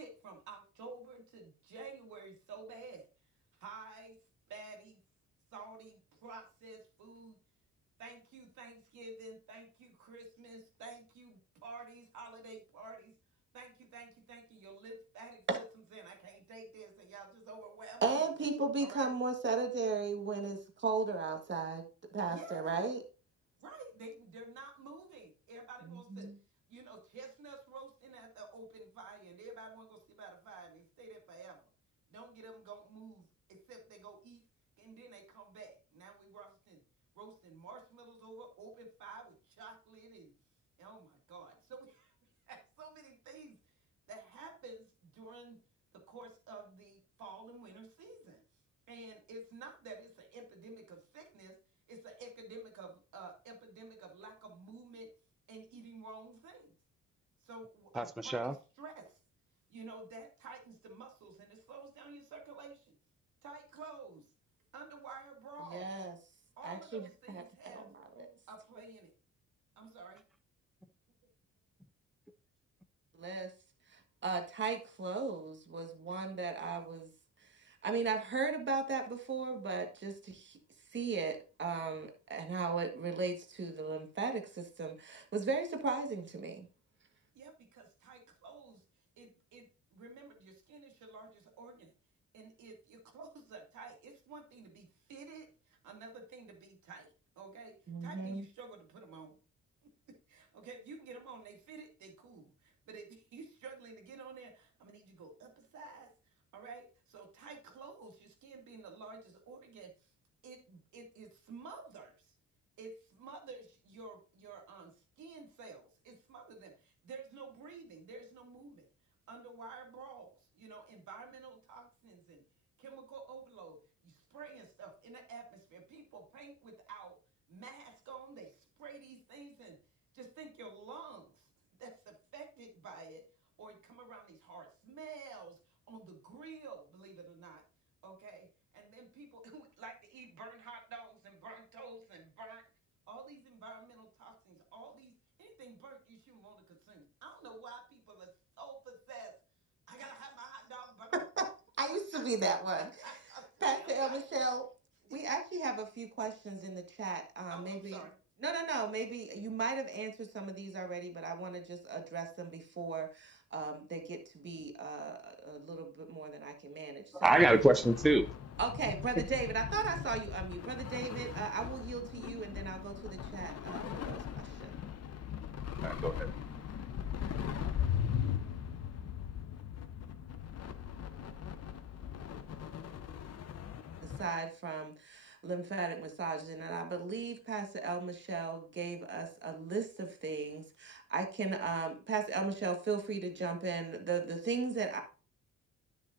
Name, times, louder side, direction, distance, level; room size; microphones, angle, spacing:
voice 1, 0.0-3.1 3.5-4.2 4.5-5.0 5.5-7.4 8.0-13.1 13.5-15.6 15.9-18.3 18.8-19.1 22.2-22.8 23.6-26.3 26.7-31.6 32.1-34.4 34.8-36.8 37.1-40.3 40.8-42.1 42.5-43.6 44.1-45.6 45.9-48.4 48.9-51.6 51.9-55.1 55.5-56.7 57.4-59.2 59.7-63.0 63.4-64.3 64.7-65.9 66.6-67.9 68.5-69.1 69.8-70.2 76.6-76.8 87.3-88.8 89.2-91.9 92.3-99.4 99.8-106.1 106.5-110.1 110.4-112.3 112.8-118.9 119.3-122.4 122.8-127.2 127.5-129.8 130.1-131.5 131.8-133.2 133.6-137.6 138.0-142.6 143.1-148.3 148.6-149.3 149.9-151.2 151.9-152.0 152.8-154.4 155.1-155.2 157.5-158.2 168.8-168.9, right 4 dB, 75° right, 2.4 m, -51 dB
voice 2, 18.0-21.9 22.1-23.0 25.9-26.3 65.7-66.1 66.6-67.0 67.3-67.4 67.7-67.8 68.2-68.3 73.2-73.5 73.9-77.1 77.7-80.6 80.9-86.7 97.9-98.5 151.4-151.5 151.8-152.8 153.6-154.6 155.1-158.0 158.4-167.5 168.6-174.7 184.0-195.0, right 4 dB, 40° right, 1.6 m, -36 dB
voice 3, 57.9-58.5 167.1-168.3 175.8-176.6, right 1 dB, ahead, 0.5 m, -27 dB
sound 1, 167.2-184.3, left 9 dB, 55° left, 0.8 m, -39 dB
9.8 x 7.1 x 2.6 m
cardioid pair, 90°, 30 cm